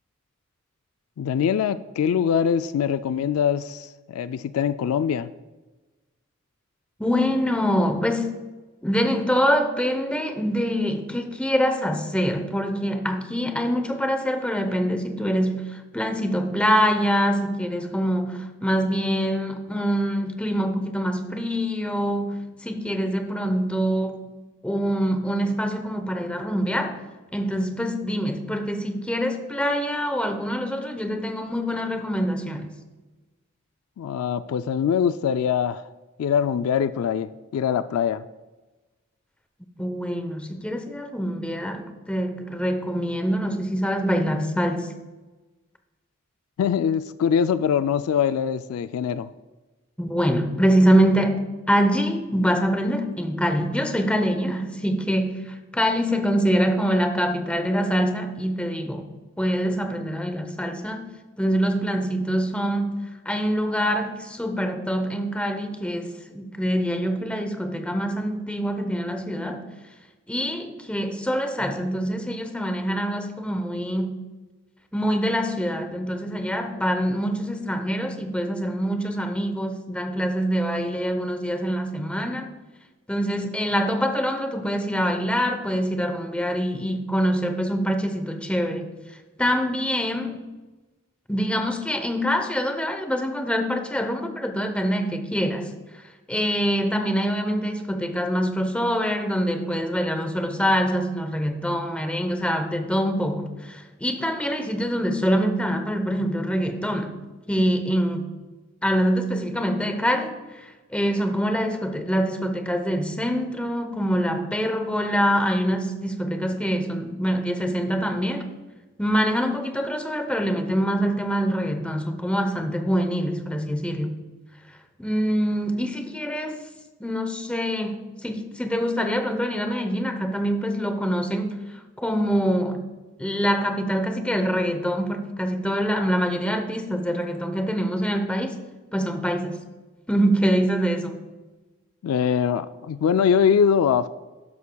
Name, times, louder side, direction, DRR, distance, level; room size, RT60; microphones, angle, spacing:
voice 1, 1.2-5.3 34.0-35.8 36.2-38.2 46.6-49.3 142.0-144.1, left 7 dB, 80° left, 13 dB, 0.3 m, -23 dB
voice 2, 7.0-8.3 8.8-24.3 24.6-27.0 27.3-32.7 39.8-44.9 50.0-59.1 59.4-63.0 63.3-69.6 70.3-74.2 74.9-82.5 83.1-88.9 89.4-90.4 91.3-95.7 95.9-96.0 96.3-107.1 107.5-108.3 108.8-118.5 119.0-124.2 125.0-126.6 127.0-131.6 132.0-132.8 133.2-138.6 138.9-139.6 140.1-141.2, equal, 5° left, 7 dB, 0.8 m, -25 dB
12.5 x 11.0 x 2.3 m, 1.2 s
head